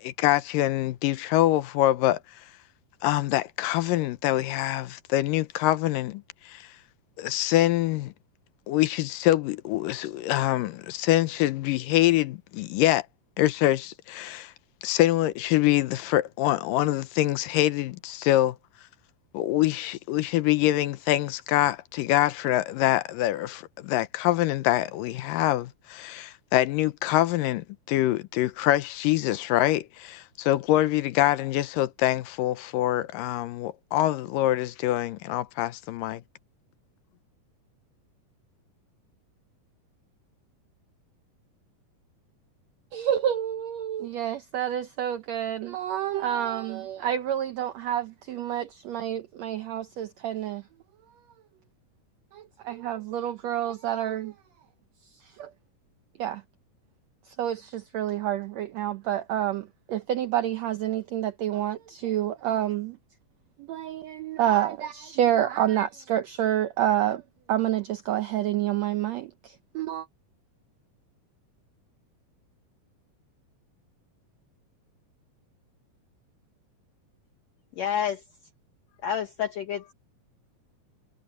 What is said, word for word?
it got you in deep trouble before, but um, that covenant that we have, the new covenant, sin, we should still be, um, sin should be hated yet, or sorry, sin would- should be the fir- one, one of the things hated still. But we sh- we should be giving thanks God to God for that that that, ref- that covenant that we have, that new covenant through through Christ Jesus, right? So glory be to God, and just so thankful for um wh- all the Lord is doing. And I'll pass the mic. Yes, that is so good. Mom. Um, I really don't have too much. My my house is kind of. I have little girls that are. Yeah, so it's just really hard right now. But um, if anybody has anything that they want to um uh share on that scripture, uh, I'm gonna just go ahead and yield my mic. Yes, that was such a good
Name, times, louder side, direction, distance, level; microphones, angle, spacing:
voice 1, 0.0-2.2 3.0-6.7 7.2-8.1 8.7-13.1 13.4-14.5 14.8-18.6 19.3-36.2, left 15 dB, 90° left, 2.5 m, -25 dB
voice 2, 42.9-50.6 52.3-54.3 55.4-55.5 56.2-56.4 57.4-63.0 63.6-67.2 67.5-70.1, right 11 dB, 75° right, 1.6 m, -28 dB
voice 3, 77.8-78.2 79.0-79.9, left 9 dB, 60° left, 2.2 m, -29 dB
omnidirectional pair, 3.9 m